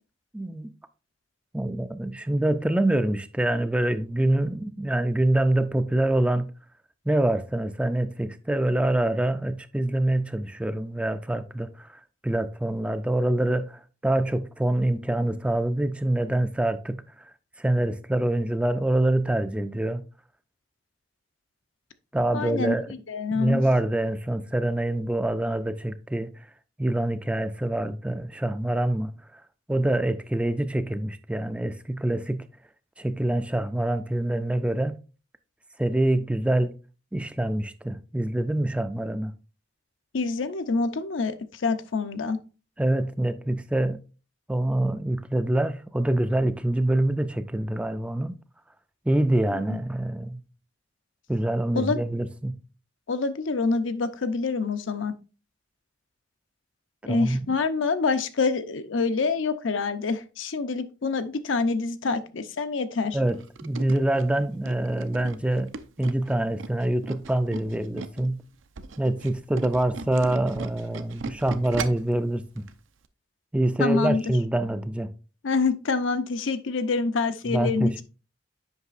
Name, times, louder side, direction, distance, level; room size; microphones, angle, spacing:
voice 1, 0.3-0.7 1.5-6.5 7.1-17.3 17.6-20.0 22.1-22.9 23.3-26.5 26.8-29.4 29.7-32.5 33.0-35.0 35.8-36.8 37.1-39.4 42.8-44.0 44.5-48.4 49.1-50.4 51.3-52.6 57.0-57.6 63.1-68.4 69.0-72.7 73.5-75.1 77.5-78.0, right 1 dB, 5° right, 0.3 m, -25 dB
voice 2, 22.3-22.7 23.1-23.6 40.1-42.4 49.5-49.8 51.8-52.0 53.1-55.1 57.0-63.2 73.8-74.2 75.4-78.0, left 4 dB, 75° left, 0.6 m, -26 dB
Tools, 63.3-68.3 68.6-72.1 72.6-72.7 73.0-73.1, right 4 dB, 75° right, 0.5 m, -38 dB
8.0 x 5.5 x 2.5 m
head